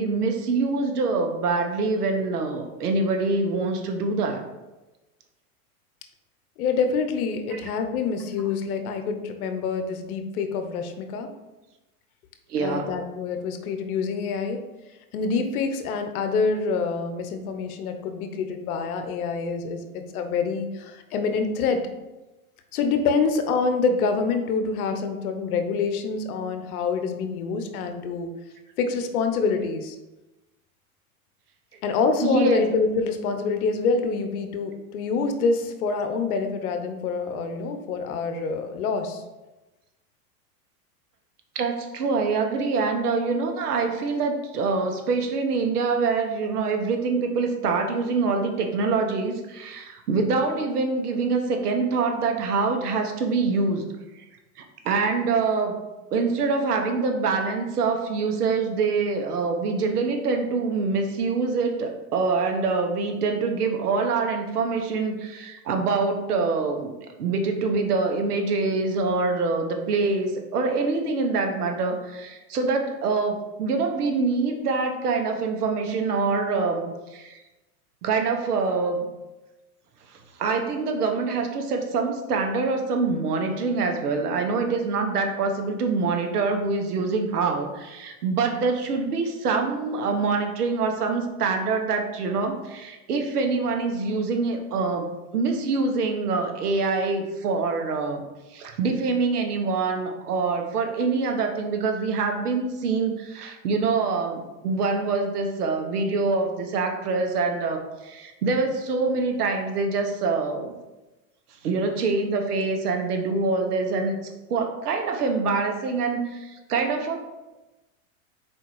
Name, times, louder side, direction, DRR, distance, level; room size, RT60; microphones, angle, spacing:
voice 1, 0.0-4.4 7.5-7.6 12.5-12.9 32.2-32.6 41.5-53.9 54.2-54.3 54.6-55.8 56.1-66.9 67.2-76.8 77.1-77.4 78.0-79.1 80.4-95.1 95.3-98.2 98.5-110.7 111.6-114.2 114.5-117.2, right 4 dB, 90° right, 5 dB, 1.1 m, -25 dB
voice 2, 6.6-11.3 12.6-14.6 15.1-21.9 22.7-28.3 28.8-30.0 31.8-39.2, left 4 dB, 70° left, 7 dB, 1.0 m, -26 dB
4.6 x 4.4 x 4.8 m, 1.1 s
hypercardioid pair, 115°, 45 cm